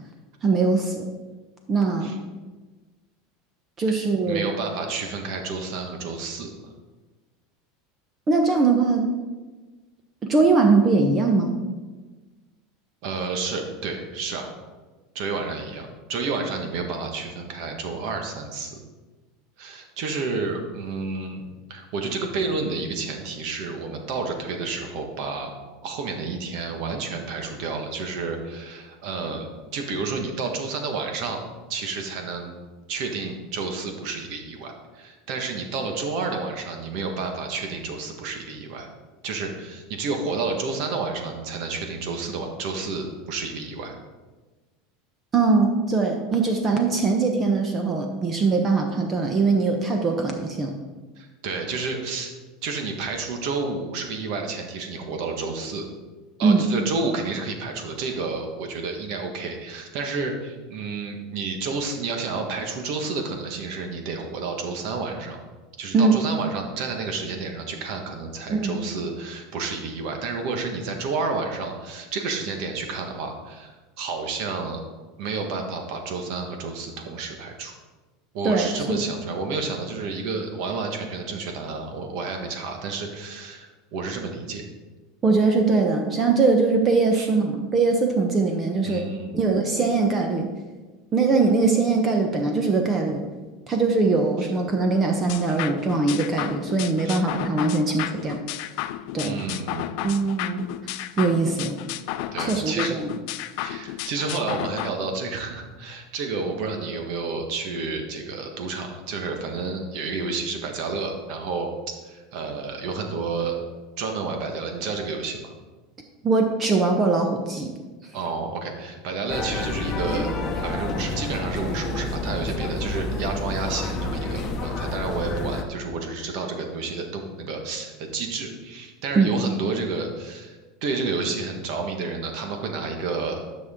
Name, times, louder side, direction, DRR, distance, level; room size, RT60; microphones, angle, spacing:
voice 1, 0.4-1.1 1.7-2.1 3.8-4.5 8.3-9.1 10.2-11.5 45.3-50.7 56.4-56.7 65.9-66.2 68.5-68.8 78.4-79.0 85.2-89.1 89.3-90.5 91.1-93.2 93.7-98.4 99.1-99.4 100.0-100.7 101.2-101.8 102.4-103.1 116.2-117.7 129.1-129.3, right 3 dB, 25° right, 3 dB, 1.0 m, -21 dB
voice 2, 4.2-6.5 13.0-14.5 15.1-18.8 19.6-25.5 25.8-31.4 31.7-32.5 32.9-38.9 39.2-43.9 51.2-52.3 52.6-55.9 56.4-65.4 65.8-74.8 75.2-77.7 78.3-84.6 87.1-87.3 88.8-89.4 94.4-94.5 97.0-97.2 99.2-100.1 102.3-103.0 103.6-111.7 112.0-113.5 114.0-115.5 118.1-120.3 120.6-133.4, right 4 dB, 60° right, 3 dB, 1.5 m, -30 dB
sound 1, 95.3-104.9, left 13 dB, 60° left, 0.5 m, -33 dB
sound 2, 119.3-125.6, left 2 dB, 30° left, 1.0 m, -29 dB
12.5 x 6.3 x 3.7 m, 1.3 s
supercardioid pair, 130°, 0 cm